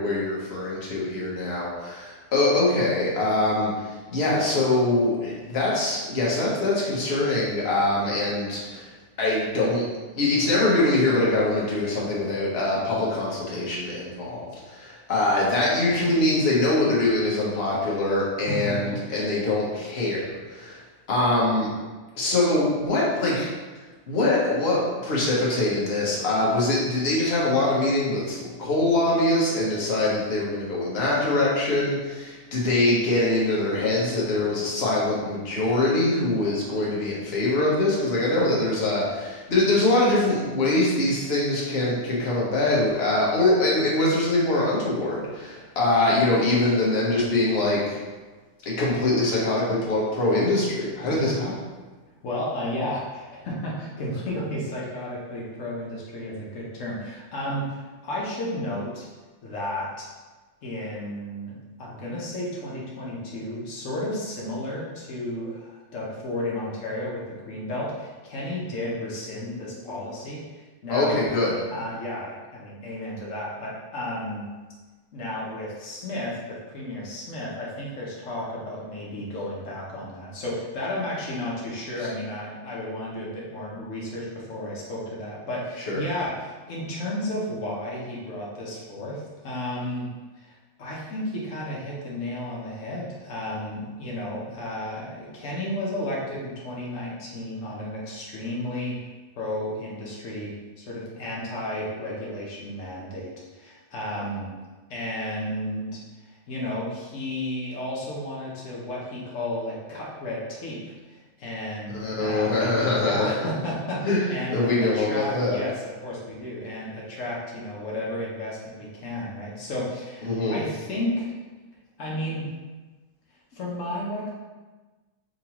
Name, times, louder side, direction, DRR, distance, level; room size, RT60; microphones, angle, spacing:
voice 1, 0.0-8.9 9.2-9.8 10.1-20.8 21.1-21.7 22.2-23.5 24.1-48.0 48.6-51.5 70.9-71.6 85.9-86.0 111.9-113.3 114.0-115.6 120.2-120.6, left 2 dB, 60° left, -5 dB, 1.3 m, -23 dB
voice 2, 18.5-19.2 52.2-59.1 59.4-60.1 60.6-71.2 71.7-74.4 75.1-90.1 90.4-98.9 99.4-104.5 104.9-106.0 106.3-110.8 111.1-112.7 113.0-114.0 114.3-121.3 122.0-122.4 123.5-124.3, left 1 dB, 85° left, -4 dB, 1.2 m, -33 dB
5.1 x 3.0 x 2.9 m, 1.3 s
omnidirectional pair, 1.3 m